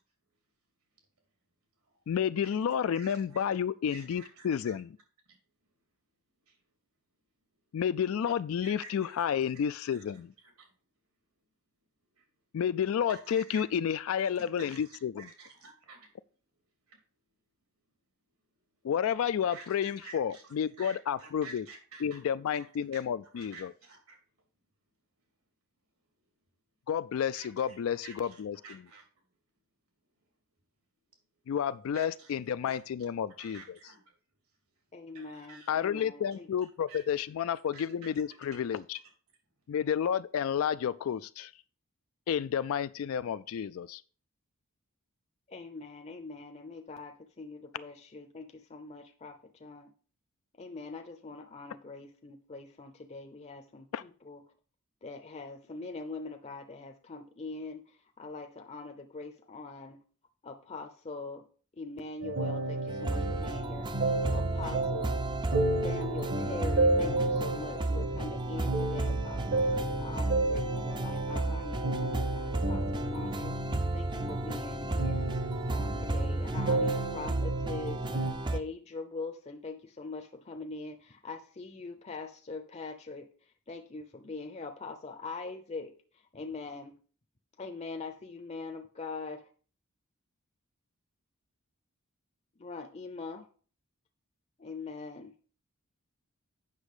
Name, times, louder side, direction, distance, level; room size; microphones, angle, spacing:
voice 1, 2.1-5.0 7.7-10.3 12.5-15.3 18.8-21.7 22.0-23.7 26.9-28.9 31.5-33.9 35.7-39.0 39.7-41.5 42.3-44.0 53.9-54.0, left 8 dB, 70° left, 0.3 m, -31 dB
voice 2, 3.0-3.4 3.9-4.7 8.6-8.9 13.1-13.6 14.2-14.3 14.6-14.8 15.2-16.0 19.5-20.4 20.8-22.2 22.5-22.6 23.4-24.2 27.3-27.5 28.0-28.4 28.6-29.0 31.9-32.3 32.7-32.8 33.4-34.0 35.1-35.7 36.9-37.2 37.7-38.1 38.5-38.6, right 4 dB, 75° right, 2.7 m, -50 dB
voice 3, 34.9-36.5 45.5-49.9 50.6-54.4 55.0-57.8 58.2-60.0 60.4-61.4 61.8-63.9 64.3-65.1 65.8-69.7 70.0-75.3 75.7-78.0 78.5-83.3 83.7-85.9 86.3-87.0 87.6-89.4 92.6-93.4 94.6-95.3, left 3 dB, 30° left, 0.6 m, -42 dB
sound 1, 62.2-78.3, right 2 dB, 60° right, 1.4 m, -32 dB
sound 2, 62.9-78.6, right 2 dB, 20° right, 0.5 m, -33 dB
8.3 x 6.1 x 4.9 m
head